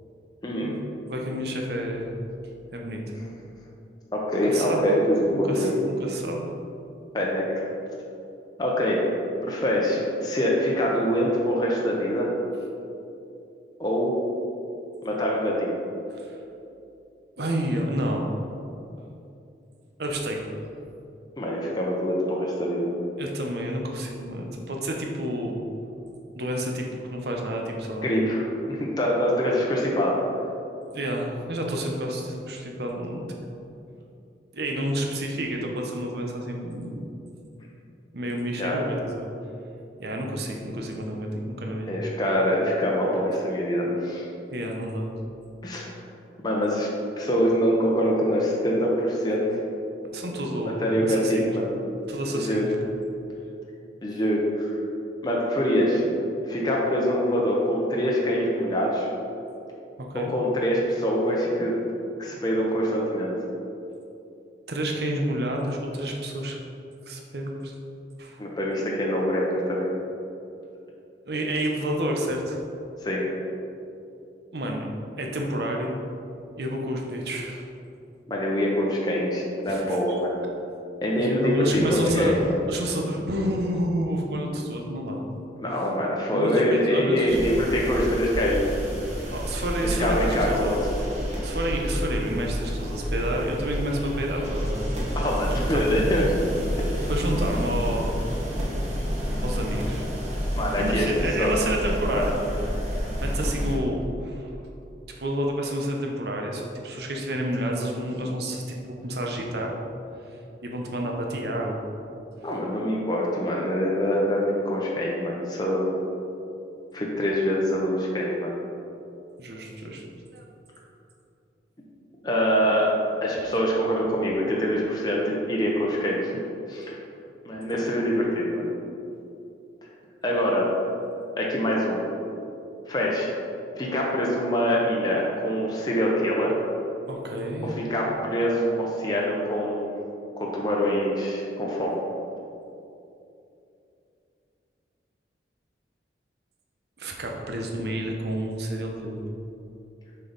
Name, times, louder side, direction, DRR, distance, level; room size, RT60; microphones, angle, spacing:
voice 1, 1.1-2.1 2.7-3.0 4.4-4.8 5.3-6.4 16.1-16.4 17.4-18.3 20.0-20.4 23.2-25.6 26.3-28.1 30.9-33.3 34.5-37.1 38.1-39.3 40.0-41.9 44.5-45.1 50.1-51.5 52.1-52.7 60.0-60.3 64.7-66.6 67.1-67.7 68.2-68.4 71.3-72.6 74.5-74.9 75.2-76.0 76.6-77.6 79.7-80.2 81.2-85.2 86.3-87.4 89.3-90.7 91.4-94.9 95.5-95.9 97.1-98.2 99.4-100.1 100.8-102.7 103.2-104.5 105.2-108.8 109.0-109.8 110.6-111.8 119.4-120.1 120.3-120.4 127.6-127.7 137.1-137.8 147.0-149.2, right 1 dB, 70° right, 1 dB, 0.9 m, -29 dB
voice 2, 4.1-5.8 7.1-7.6 8.6-9.0 9.4-12.3 13.8-14.1 15.0-15.8 21.4-23.0 28.0-30.2 38.6-38.8 41.9-44.3 45.6-45.9 46.4-46.9 47.2-49.5 50.6-51.6 52.3-52.6 54.0-54.7 55.2-56.1 56.5-59.1 60.1-61.8 62.2-63.3 68.4-69.9 73.0-73.3 78.3-80.3 81.0-82.6 85.6-88.7 90.0-90.8 95.2-96.3 96.9-97.0 100.5-101.1 101.4-101.5 102.1-102.3 112.4-115.8 116.9-118.5 122.2-122.9 123.2-126.3 126.7-127.0 127.4-128.7 130.2-130.7 131.4-132.0 132.9-133.3 133.8-136.5 137.6-140.0 140.4-142.0, equal, 25° left, -3 dB, 0.8 m, -24 dB
sound 1, 87.3-103.8, equal, 40° right, 1.3 m, -29 dB
6.6 x 5.6 x 4.1 m, 2.7 s
head